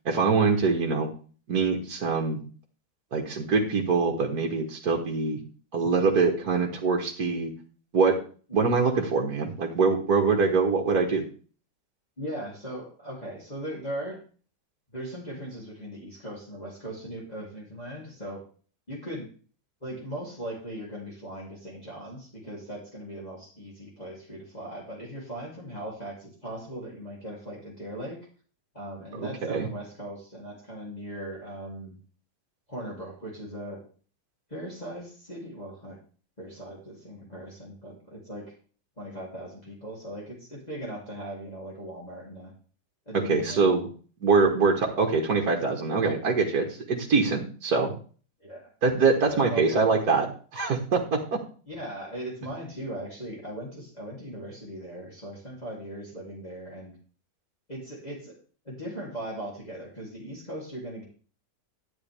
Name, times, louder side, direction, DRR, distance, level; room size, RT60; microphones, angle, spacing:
voice 1, 0.1-1.1 1.5-2.4 3.1-5.4 5.7-7.5 7.9-8.2 8.5-11.2 29.2-29.7 43.3-43.9 44.2-47.9 48.8-50.3 50.5-51.4, right 4 dB, 60° right, 0 dB, 1.9 m, -24 dB
voice 2, 12.2-14.2 14.9-18.4 18.9-19.3 19.8-28.2 28.7-32.0 32.7-33.8 34.5-36.0 36.4-38.5 39.0-42.5 43.0-43.8 44.8-45.1 48.4-48.7 49.3-50.0 51.7-56.9 57.7-58.4 58.6-61.0, right 1 dB, 20° left, -5 dB, 3.3 m, -39 dB
12.5 x 9.2 x 3.5 m, 0.40 s
omnidirectional pair, 1.9 m